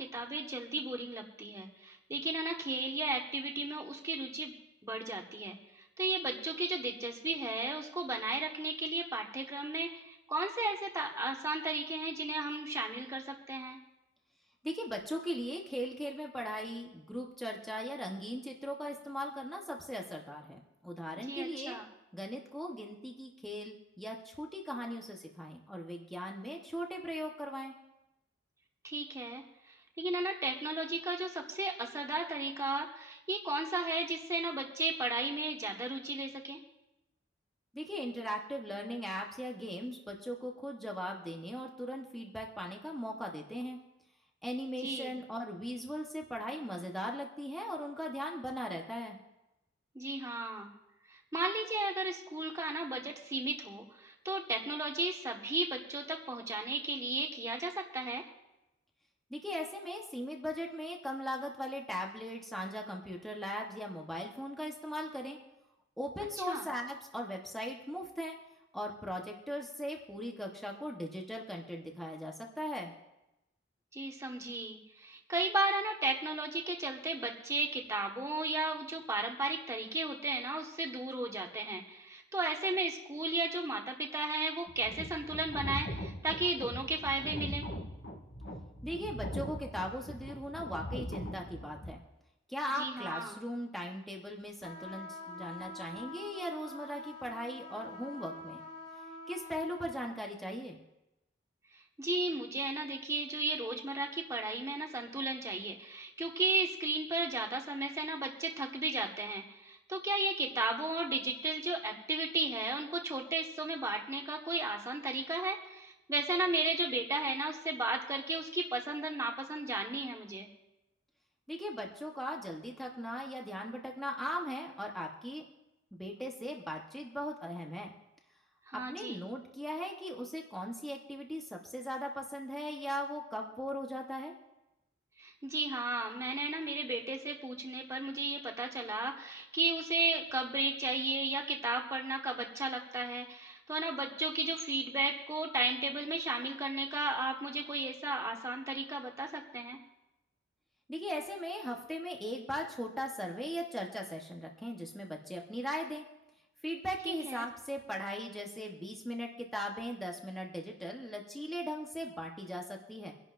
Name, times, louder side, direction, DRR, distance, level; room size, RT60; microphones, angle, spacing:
voice 1, 0.0-4.5 4.8-5.6 6.0-13.8 21.3-21.8 28.8-36.6 44.8-45.1 49.9-50.7 51.1-58.2 66.5-66.6 73.9-87.6 92.8-93.4 102.0-120.5 128.7-129.2 135.2-149.8 157.0-157.4, right 2 dB, 15° right, 1 dB, 1.3 m, -35 dB
voice 2, 14.6-21.8 22.1-27.7 37.7-43.8 44.4-49.2 59.3-65.4 66.0-68.4 68.7-72.9 88.8-92.0 92.5-98.6 99.3-100.8 121.5-125.4 125.9-127.9 128.7-134.3 150.9-156.0 156.6-163.1, equal, ahead, -1 dB, 0.9 m, -39 dB
sound 1, 84.7-91.9, equal, 65° left, 1.9 m, -41 dB
sound 2, 94.6-100.0, left 1 dB, 45° left, 4.9 m, -47 dB
25.0 x 11.0 x 2.5 m, 0.93 s
head